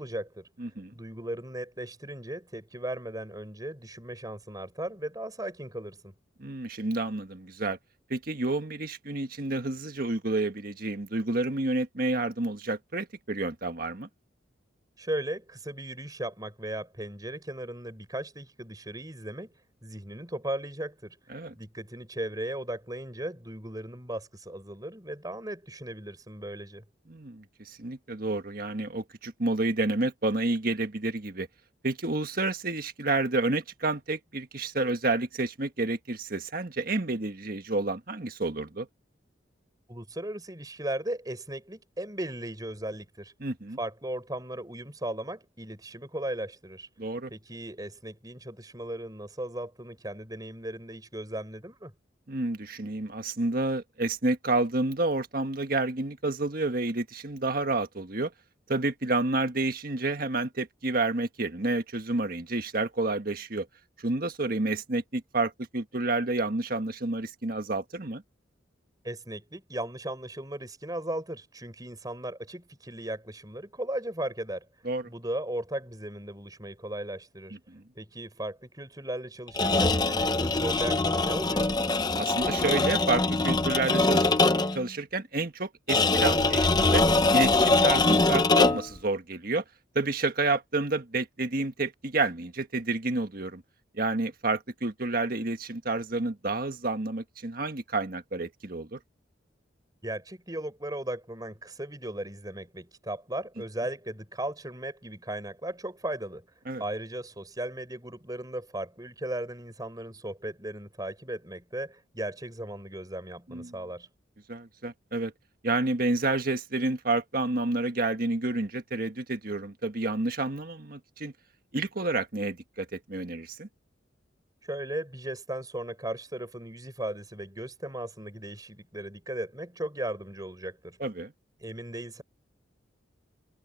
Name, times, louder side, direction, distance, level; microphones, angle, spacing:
voice 1, 0.0-0.5 0.9-6.1 15.0-19.5 19.8-21.2 21.6-26.8 39.9-43.3 43.8-46.9 47.3-51.9 69.0-74.7 75.0-77.6 77.9-81.8 100.0-106.5 106.8-114.1 124.6-131.0 131.6-132.2, right 1 dB, 20° right, 6.0 m, -37 dB
voice 2, 0.6-0.9 6.4-7.8 8.1-14.1 21.3-21.5 27.1-31.5 31.8-38.9 43.4-43.8 47.0-47.3 52.3-58.3 58.7-63.7 64.0-68.2 74.8-75.1 77.7-77.8 82.2-84.4 84.7-87.0 87.3-89.6 89.9-93.6 93.9-99.0 106.7-106.8 113.5-113.8 114.5-115.3 115.6-121.3 121.7-123.7 131.0-131.3, right 2 dB, 50° right, 1.6 m, -29 dB
sound 1, 79.5-84.8 85.9-89.0, left 3 dB, 20° left, 0.8 m, -23 dB
head